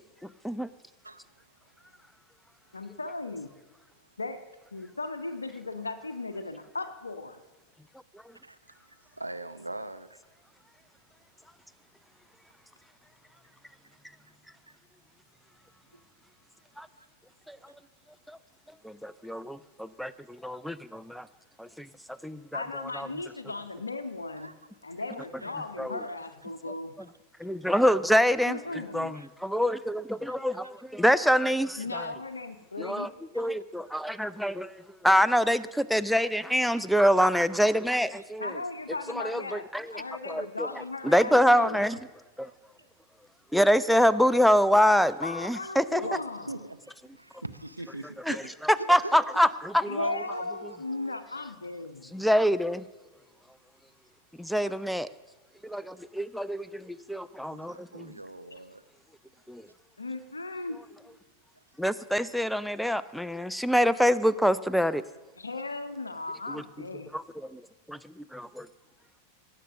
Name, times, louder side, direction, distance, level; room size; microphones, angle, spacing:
voice 1, 2.7-3.5 4.2-4.4 4.7-7.4 22.5-24.5 24.8-26.9 28.5-29.1 31.8-33.1 38.4-39.6 39.9-41.8 45.2-46.6 49.9-52.1 60.0-60.8 65.4-67.1, left 3 dB, 80° left, 0.7 m, -36 dB
voice 2, 8.4-10.2 14.2-14.3 14.7-14.8 15.9-16.0 17.0-17.1 17.7-17.8 24.4-24.5 25.4-25.6 27.7-27.8 29.1-29.3 40.0-40.1 42.4-42.9 46.0-49.1 50.0-51.2 54.7-54.8 57.5-58.8, right 2 dB, 85° right, 0.5 m, -42 dB
voice 3, 18.8-21.3 21.6-23.1 25.8-26.0 27.4-32.1 32.8-33.1 33.3-38.6 39.1-39.9 40.3-42.0 42.4-42.5 43.5-46.1 48.3-50.2 52.1-52.9 54.4-55.1 55.6-58.1 59.5-59.7 61.8-65.0 66.5-66.6 67.1-67.6 67.9-68.7, equal, ahead, 0.4 m, -26 dB
17.5 x 6.6 x 6.3 m
figure-of-eight pair, 90°, 0 cm